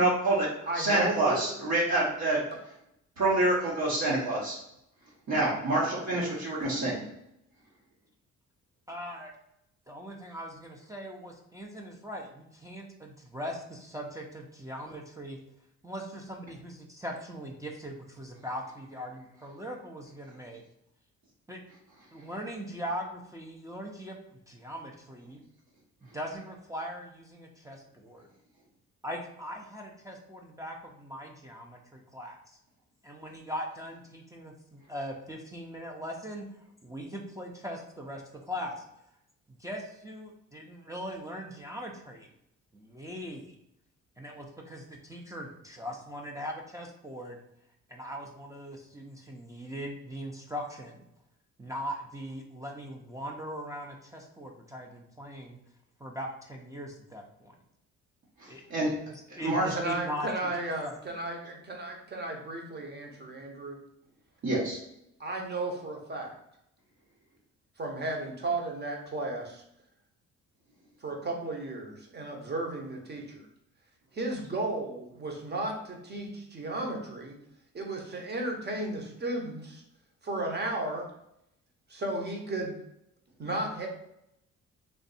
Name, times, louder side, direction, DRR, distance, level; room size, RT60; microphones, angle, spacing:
voice 1, 0.0-0.5 0.7-2.4 3.2-4.6 5.3-7.0 58.4-58.9 59.3-59.8 64.4-64.8, right 2 dB, 60° right, -7 dB, 1.3 m, -27 dB
voice 2, 0.7-1.4 59.8-63.8 65.2-66.3 67.8-69.6 71.0-73.4 74.1-77.4 77.7-79.8 80.2-81.1 81.9-82.8 83.4-83.9, right 2 dB, 35° right, 2 dB, 1.1 m, -34 dB
voice 3, 8.9-9.3 9.9-15.4 15.8-20.6 21.5-21.6 22.1-25.4 26.0-28.3 29.0-32.4 33.0-36.5 36.8-38.8 39.6-42.3 42.7-43.4 44.2-47.4 47.9-51.0 51.6-55.6 56.0-57.5 58.5-58.9 59.4-60.3 60.8-60.9, equal, 10° right, 0 dB, 0.6 m, -40 dB
3.5 x 2.6 x 4.0 m, 0.79 s
cardioid pair, 90°, 30 cm